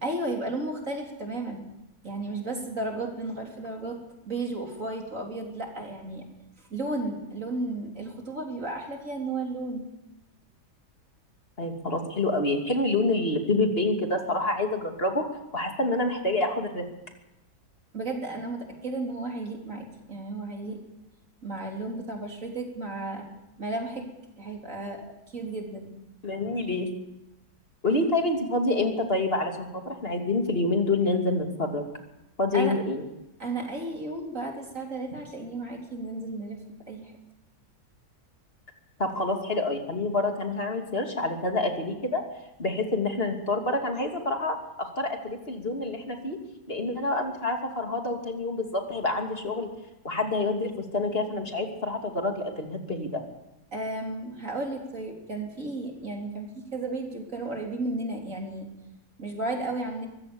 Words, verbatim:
ايوه، يبقى لون مختلف تماما. يعني مش بس درجات بنغير في درجات بيج واوف وايت وابيض، لا يعني لون لون الخطوبه بيبقى احلى فيها ان هو اللون. طيب خلاص، حلو قوي، حلو اللون البيبي بينك ده الصراحه، عايزه اجربه وحاسه ان انا محتاجه اخد الريسك. بجد انا متاكده ان هو هيليق معاكي، يعني هو هيليق مع اللون بتاع بشرتك، مع ملامحك، هيبقى كيوت جدا. جميل. قولي طيب، انت فاضيه امتى؟ طيب علشان خاطر احنا عايزين في اليومين دول ننزل نتفرج. فاضيه يوم انا ايه؟ انا اي يوم بعد الساعه ثلاثة هتلاقيني معاكي، ننزل نلف في اي حته. طب خلاص حلو قوي، خليني برك انا هعمل سيرش على كذا اتيليه كده، بحيث ان احنا نختار برك. انا عايزه صراحه اختار اتيليه في الزون اللي احنا فيه، لان انا بقى مش عارفه فرهضه، وتاني يوم بالظبط هيبقى عندي شغل وحد هيودي الفستان كده، فانا مش عايزه صراحه اتدرج لاتيليهات بعيده. أم هقول لك، طيب كان في يعني كان في كذا بيت وكانوا قريبين مننا، يعني مش بعيد قوي عننا.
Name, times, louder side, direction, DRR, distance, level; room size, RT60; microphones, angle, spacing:
voice 1, 0.0-1.6 2.0-4.0 4.3-6.2 6.7-9.9 17.9-20.8 21.4-23.3 23.6-24.1 24.4-25.9 32.5-32.8 33.4-36.6 36.9-37.1 53.7-58.7 59.2-60.1, right 2 dB, 50° right, 1 dB, 4.1 m, -33 dB
voice 2, 11.6-15.2 15.5-16.9 26.2-26.9 27.8-31.9 32.4-33.0 39.0-42.2 42.6-46.4 46.7-49.7 50.0-53.2, left 2 dB, 35° left, 3 dB, 3.0 m, -27 dB
23.5 x 16.0 x 7.1 m, 0.94 s
omnidirectional pair, 1.7 m